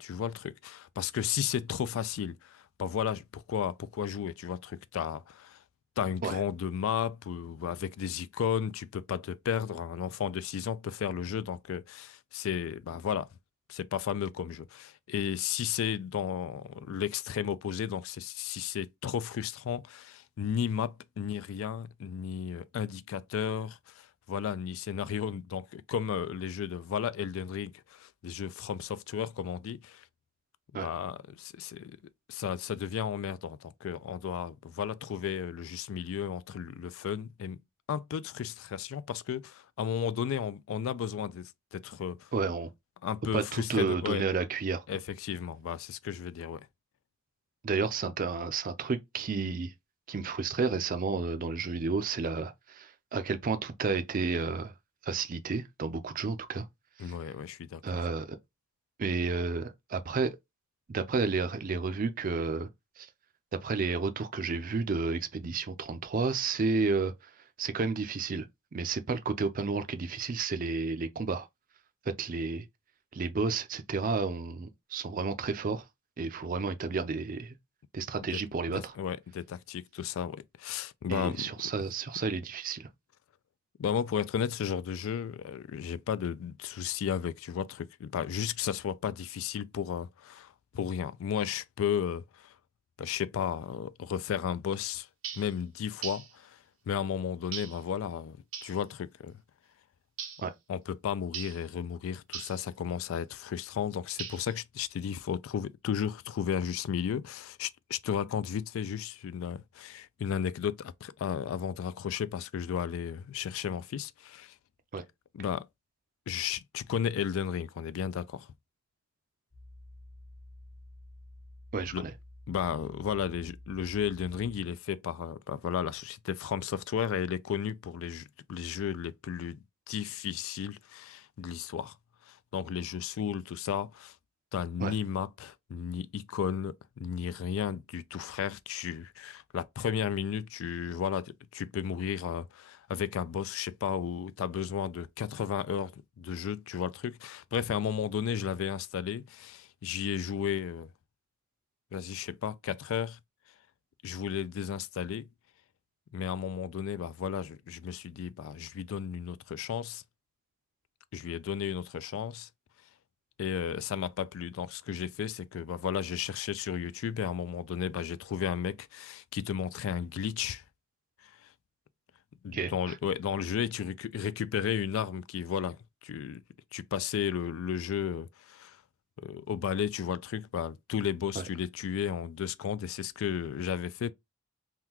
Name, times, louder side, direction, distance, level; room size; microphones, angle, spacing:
voice 1, 0.0-5.6 6.0-13.3 13.7-30.0 30.8-32.0 32.3-37.6 37.9-42.3 43.0-44.2 44.9-46.7 57.0-57.8 78.3-78.4 78.7-81.5 83.8-92.5 93.0-95.1 95.4-96.6 96.9-99.3 100.7-114.5 115.3-115.7 116.3-118.5 121.9-122.0 122.5-129.6 129.9-131.9 132.3-134.1 134.5-150.9 151.9-153.2 154.0-155.3 156.1-160.0 161.1-162.5 163.4-170.6 171.2-171.3 172.4-176.4 176.7-178.8 179.2-184.1, left 8 dB, 85° left, 0.3 m, -34 dB
voice 2, 42.3-42.7 43.3-44.8 47.6-49.7 50.1-54.7 55.0-56.7 57.0-57.1 57.8-58.4 59.0-60.4 60.9-62.7 63.0-63.1 63.5-67.1 67.6-68.5 68.7-71.5 72.2-72.6 73.1-75.8 76.2-77.5 77.9-78.9 81.1-82.9 100.4-100.5 114.9-115.0 121.7-122.1 134.8-134.9 172.5-173.0 181.4-181.5, right 4 dB, 45° right, 0.4 m, -31 dB
sound 1, 95.2-95.5 96.0-96.3 97.5-97.8 98.5-98.8 100.2-100.5 101.3-101.6 102.3-102.6 104.2-104.6, right 8 dB, 75° right, 0.7 m, -39 dB
sound 2, 119.5-124.6, left 1 dB, 65° left, 1.1 m, -50 dB
3.6 x 2.2 x 2.9 m
head